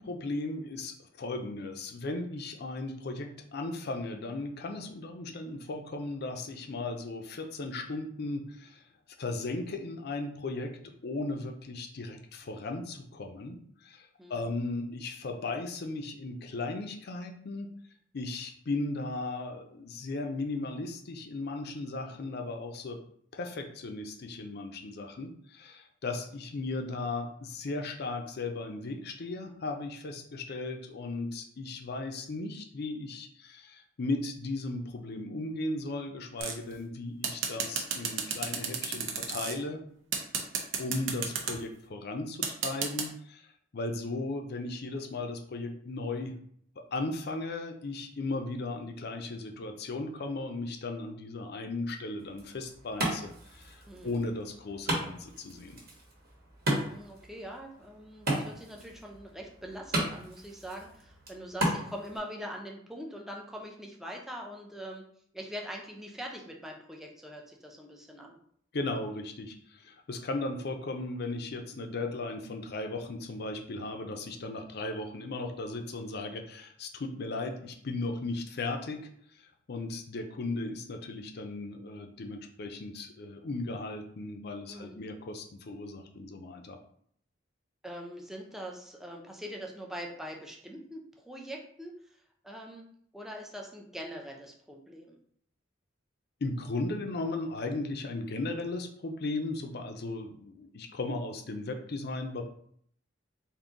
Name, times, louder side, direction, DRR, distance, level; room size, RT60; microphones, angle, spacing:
voice 1, 0.0-8.8 9.2-17.7 18.1-23.0 23.3-39.8 40.8-43.5 43.7-46.4 46.9-55.8 68.7-79.1 79.4-86.8 96.4-102.4, left 2 dB, 55° left, 5 dB, 0.5 m, -36 dB
voice 2, 14.2-14.6 53.9-54.2 56.9-65.0 65.3-68.4 84.7-85.0 87.8-92.2 92.4-95.2, equal, ahead, 0 dB, 0.5 m, -43 dB
Bouncing Glas Marbles, 36.4-36.7 37.2-39.5 40.1-41.6 42.4-43.1, right 7 dB, 75° right, 0.7 m, -32 dB
Wood, 52.2-62.2, right 1 dB, 55° right, 1.1 m, -36 dB
3.7 x 2.6 x 3.8 m, 0.65 s
head